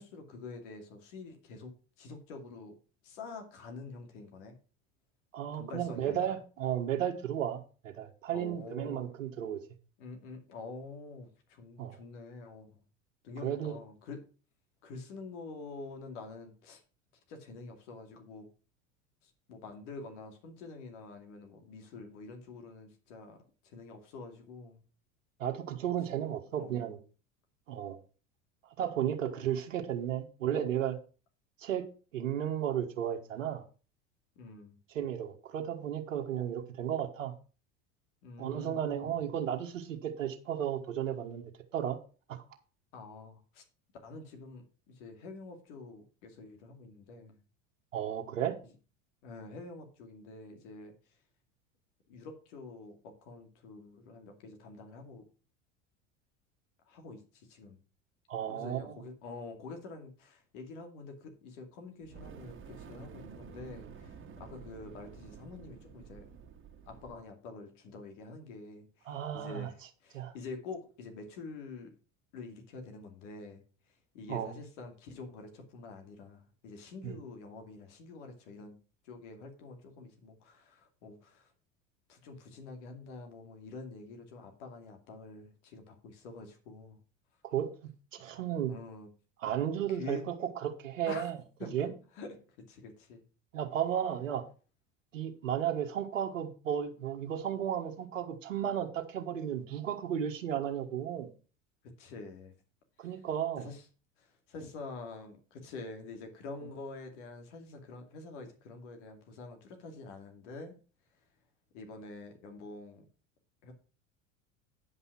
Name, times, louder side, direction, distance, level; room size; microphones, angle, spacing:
voice 1, 0.0-2.8 3.0-4.6 5.5-6.4 8.3-9.1 10.0-12.7 13.2-14.2 14.8-16.8 17.3-18.5 19.2-24.8 26.6-26.9 34.4-34.8 38.2-39.2 42.9-43.6 44.0-47.4 49.2-50.9 52.1-55.3 56.9-57.8 58.5-66.3 66.9-71.9 72.3-73.6 74.1-78.8 79.0-81.5 82.1-87.0 88.6-89.1 89.9-90.3 91.0-91.3 91.6-91.9 92.1-92.4 92.7-93.2 101.8-102.5 103.0-103.2 103.6-103.9 104.2-110.7 111.7-113.0 113.6-113.7, left 3 dB, 70° left, 2.5 m, -47 dB
voice 2, 5.3-9.6 11.8-12.0 13.4-13.7 25.4-27.0 27.7-28.0 28.8-31.0 31.6-31.9 32.1-33.6 34.9-37.3 38.4-41.4 41.7-42.0 42.3-42.4 47.9-48.6 58.3-59.0 69.1-69.7 70.1-70.3 74.3-74.5 77.0-77.2 87.4-88.7 89.4-91.9 93.5-94.4 95.1-101.3 103.0-103.7, right 10 dB, 80° right, 1.6 m, -34 dB
Fire, 62.0-67.3, right 6 dB, 30° right, 1.9 m, -50 dB
9.6 x 5.5 x 6.0 m
hypercardioid pair, 85°, 38 cm